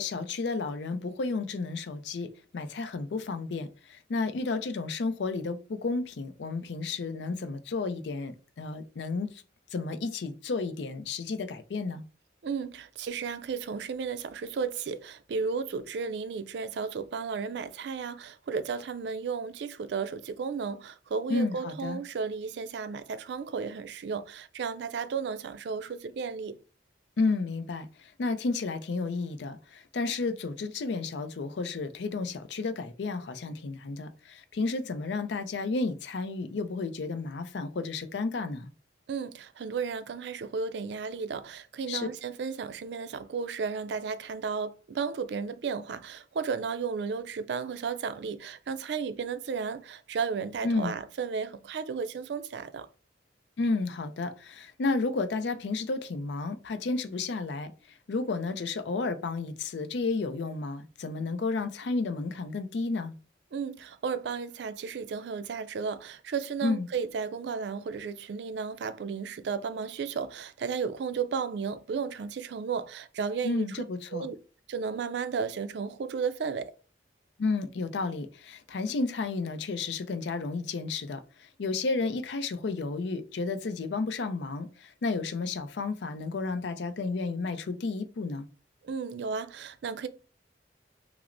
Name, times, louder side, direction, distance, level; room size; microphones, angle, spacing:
voice 1, 0.0-2.3 2.5-9.3 9.7-12.0 21.3-22.0 27.2-27.9 28.2-38.7 41.9-42.1 50.6-50.9 53.6-57.7 58.1-63.2 66.6-66.9 73.4-74.3 77.4-81.2 81.6-88.4, left 3 dB, 70° left, 0.4 m, -32 dB
voice 2, 12.4-26.6 39.1-52.9 63.5-73.7 74.1-74.4 74.7-76.7 88.8-90.1, right 5 dB, 65° right, 0.3 m, -34 dB
5.8 x 2.0 x 2.5 m
head